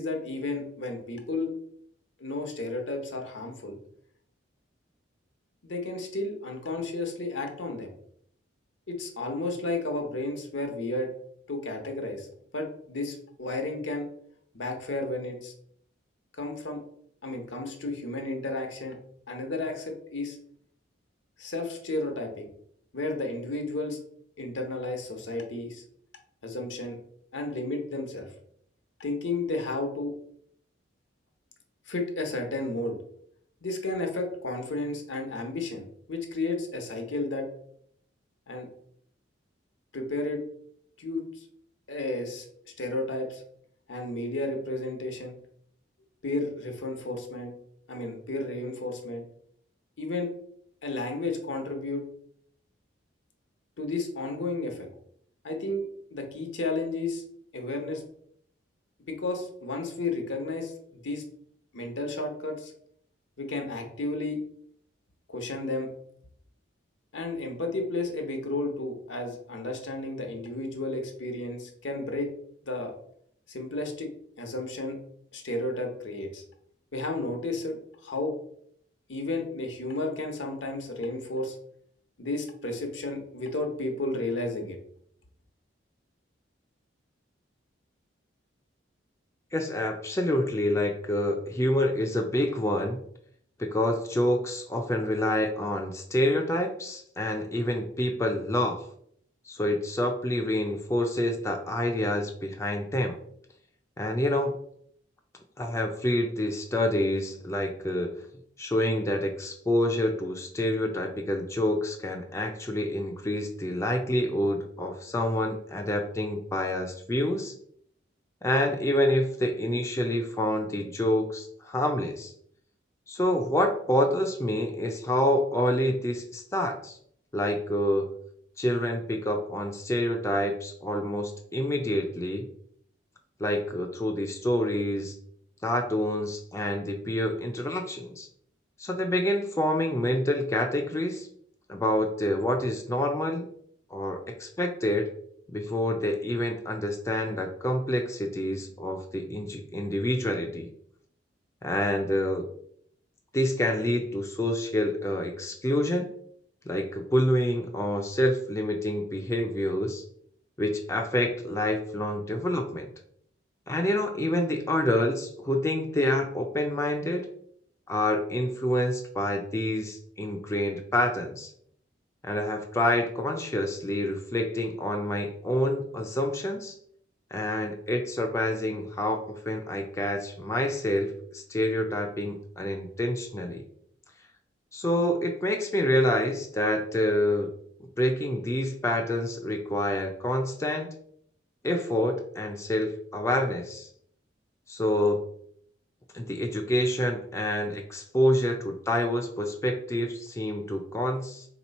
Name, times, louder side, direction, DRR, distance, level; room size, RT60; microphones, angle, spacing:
voice 1, 0.0-1.5 2.2-3.8 5.6-7.9 8.9-11.1 11.5-12.3 12.5-14.1 14.5-15.5 16.4-16.8 17.2-19.0 19.3-20.4 21.4-22.5 22.9-24.0 24.4-25.8 26.4-27.0 27.3-28.3 29.0-30.1 31.9-33.0 33.6-37.5 38.5-38.7 39.9-40.4 41.0-41.4 41.9-42.5 42.8-43.4 43.9-45.4 46.2-47.5 47.9-49.2 50.0-50.3 50.8-52.0 53.8-54.9 55.4-55.8 56.1-57.2 57.5-58.0 59.1-60.7 61.0-61.2 61.7-62.7 63.4-64.4 65.3-65.9 67.1-72.3 72.6-72.9 73.5-74.1 74.4-75.0 75.3-76.4 76.9-78.4 79.1-81.6 82.2-84.8, left 2 dB, 75° left, 4 dB, 0.9 m, -32 dB
voice 2, 89.5-93.0 93.6-98.8 99.4-103.2 104.0-104.6 105.6-108.1 108.6-117.5 118.4-122.3 123.1-127.0 127.3-128.1 128.6-132.5 133.4-135.1 135.6-138.3 138.8-141.3 141.7-143.5 143.9-145.1 145.5-150.7 151.6-152.5 153.3-156.1 156.7-160.0 160.6-162.9 163.7-167.3 167.9-171.5 172.2-176.8 177.3-183.6 184.7-187.5 188.0-190.9 191.6-193.9 194.7-195.2 196.1-201.5, left 1 dB, 15° left, 3 dB, 0.3 m, -27 dB
4.0 x 2.9 x 4.0 m, 0.66 s
head